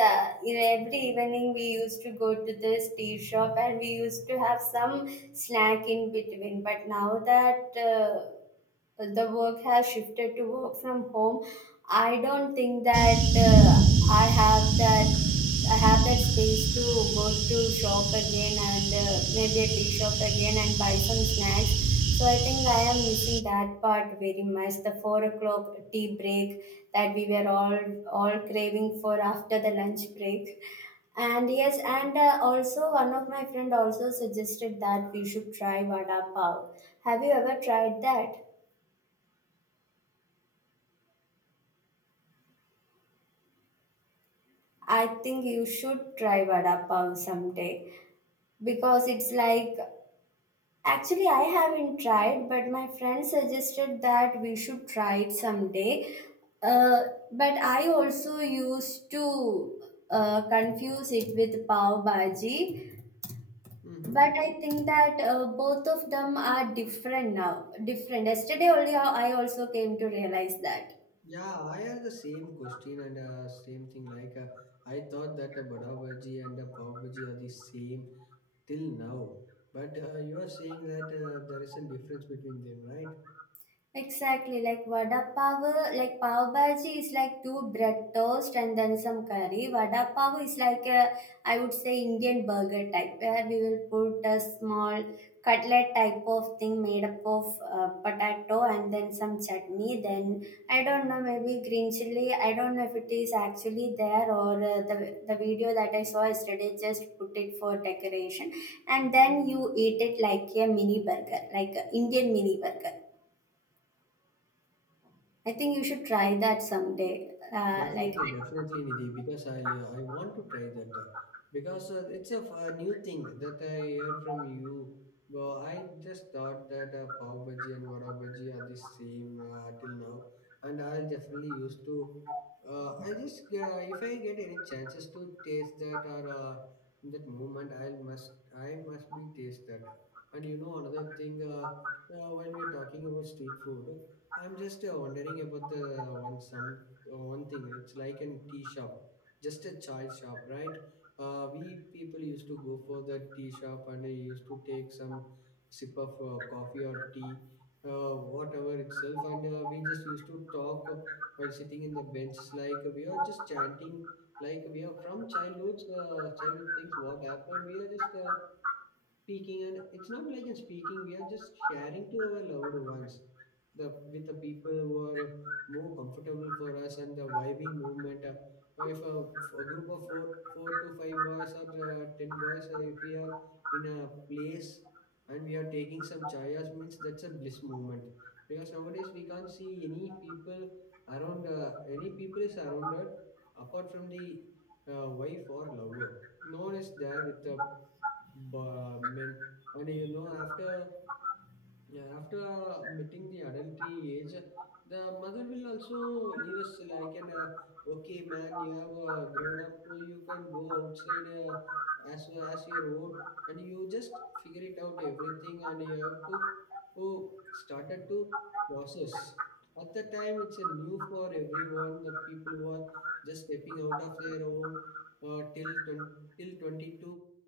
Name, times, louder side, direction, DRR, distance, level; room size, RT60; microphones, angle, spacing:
voice 1, 0.0-8.3 9.0-15.1 15.6-21.7 22.2-36.7 37.0-38.3 44.9-48.0 48.6-49.9 50.8-56.3 56.6-59.7 60.1-62.8 63.2-63.3 64.0-70.8 72.6-72.8 77.2-77.3 83.9-95.1 95.4-112.9 115.4-118.3 119.6-119.7 120.9-121.0 124.1-124.4 129.8-129.9 132.3-132.4 141.8-141.9 142.6-142.7 146.5-146.7 159.8-159.9 163.1-163.2 163.6-163.7 165.3-165.4 166.4-167.0 167.5-167.6 168.2-168.4 168.6-168.7 171.6-171.7 175.5-175.6 179.4-179.8 180.7-180.8 181.2-181.3 182.4-182.5 183.6-183.8 192.8-192.9 196.4-196.5 197.1-197.2 198.0-198.1 199.2-199.3 201.2-201.3 205.9-206.1 206.5-206.7 207.3-207.5 208.5-208.6 209.4-209.5 211.1-211.2 211.7-211.9 212.7-212.8 216.0-216.5 218.5-218.6 220.6-220.7 221.5-221.8 223.0-223.1, equal, 15° right, 2 dB, 1.5 m, -28 dB
sound 1, 12.9-23.4, right 5 dB, 65° right, 0.5 m, -24 dB
voice 2, 63.8-64.2 71.2-74.5 74.9-78.1 78.7-79.3 79.7-83.1 117.7-121.1 121.5-124.9 125.3-130.2 130.6-132.1 132.6-136.6 137.0-139.9 140.3-141.7 142.1-144.0 144.4-146.8 147.0-148.9 149.4-150.8 151.2-155.2 155.7-157.4 157.8-161.0 161.4-164.0 164.4-168.4 169.3-173.2 173.7-175.4 175.7-178.4 178.8-183.4 183.7-184.8 185.3-188.1 188.5-190.7 191.1-193.1 193.5-194.4 194.9-196.1 196.4-197.6 198.3-199.4 199.7-200.9 201.9-204.5 204.8-207.5 207.8-211.6 212.0-213.1 213.5-214.1 214.4-216.4 217.0-217.2 217.5-218.3 218.7-219.3 219.8-222.9 223.2-224.8 225.2-227.1, left 1 dB, 55° left, -4 dB, 2.2 m, -39 dB
16.5 x 8.6 x 2.9 m, 0.65 s
head